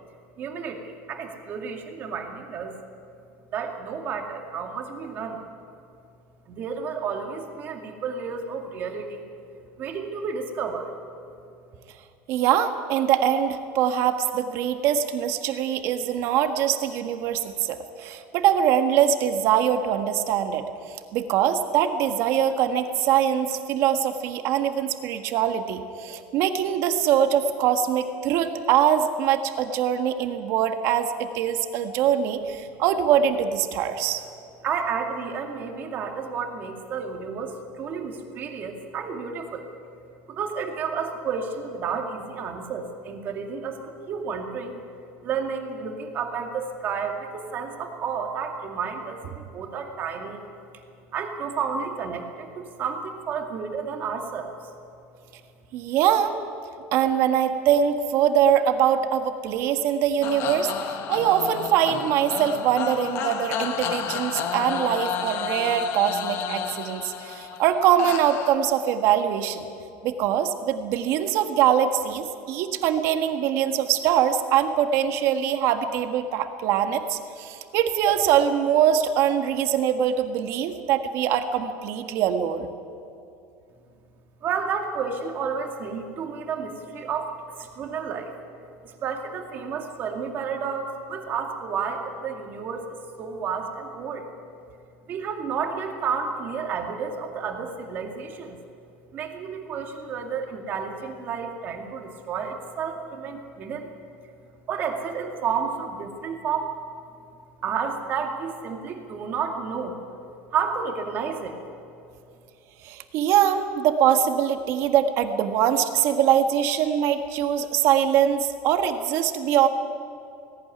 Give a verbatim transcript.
Humility and exploration reminding us that no matter how much we learn, there will always be a deeper layers of reality waiting to be discovered. Yeah, in the end, perhaps the greatest mystery is not just the universe itself, but our endless desire to understand it. Because that desire connects science, philosophy, and even spirituality, making the search of cosmic truth as much a journey inward as it is a journey outward into the stars. I agree, and maybe that is what makes the universe truly mysterious and beautiful. Because it gives us questions without easy answers, encouraging us to keep wondering, learning, looking up at the sky with a sense of awe that reminds us we both are tiny and profoundly connected to something far greater than ourselves. Yeah, and when I think further about our place in the universe, I often find myself wondering whether intelligence and life are rare cosmic accidents or common outcomes of evaluation. Because with billions of galaxies, each containing billions of stars and potentially habitable pa- planets, it feels almost unreasonable to believe that we are completely alone. Well, that question always leads to me the mystery of external life, especially the famous Fermi paradox, which asks why, if the universe is so vast and old, we have not yet found clear evidence of the other civilizations, making me question whether intelligent life tend to destroy itself, remain hidden, or exist in forms so different from ours that we simply do not know how to recognize it. Yeah, the possibility that advanced civilization might choose silence or exist beyond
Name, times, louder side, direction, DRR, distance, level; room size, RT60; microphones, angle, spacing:
voice 1, 0.4-0.8 1.1-2.7 3.5-5.4 6.5-9.2 9.8-11.0 34.6-39.7 40.3-44.8 45.2-50.4 51.1-54.7 84.4-88.3 88.8-94.3 95.1-98.6 99.1-103.9 104.7-106.7 107.6-110.0 110.5-111.6, right 6 dB, 35° right, 3 dB, 2.3 m, -31 dB
voice 2, 12.3-34.2 55.7-56.3 56.9-69.7 70.0-82.7 112.8-119.7, right 9 dB, 50° right, 7 dB, 1.6 m, -23 dB
sound 1, 60.2-68.6, left 8 dB, 45° left, 1.5 m, -31 dB
18.5 x 18.0 x 9.7 m, 2.6 s
cardioid pair, 175°, 6 cm